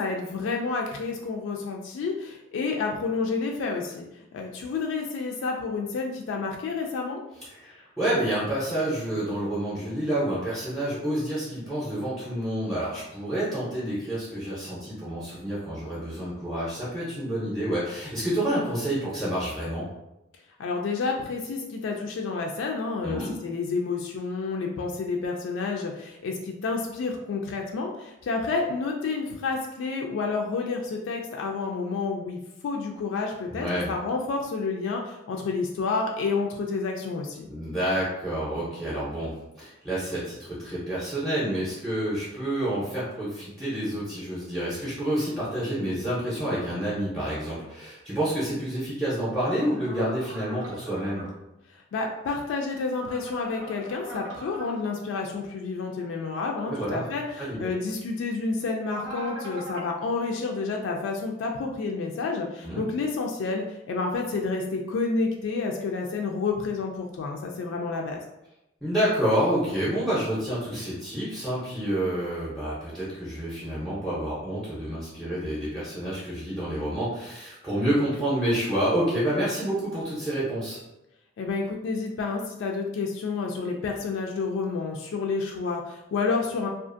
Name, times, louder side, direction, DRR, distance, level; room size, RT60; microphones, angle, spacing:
voice 1, 0.0-7.2 20.6-37.5 51.7-68.2 81.4-86.7, left 4 dB, 80° left, 1 dB, 0.3 m, -30 dB
voice 2, 7.5-19.9 23.0-23.4 33.5-33.9 37.5-51.2 56.7-57.0 57.4-57.7 62.6-62.8 68.8-80.8, right 1 dB, ahead, -9 dB, 0.5 m, -28 dB
sound 1, 49.8-51.3 53.0-54.8 58.9-59.9, right 1 dB, 65° right, 0.5 m, -40 dB
2.4 x 2.4 x 2.4 m, 0.91 s
head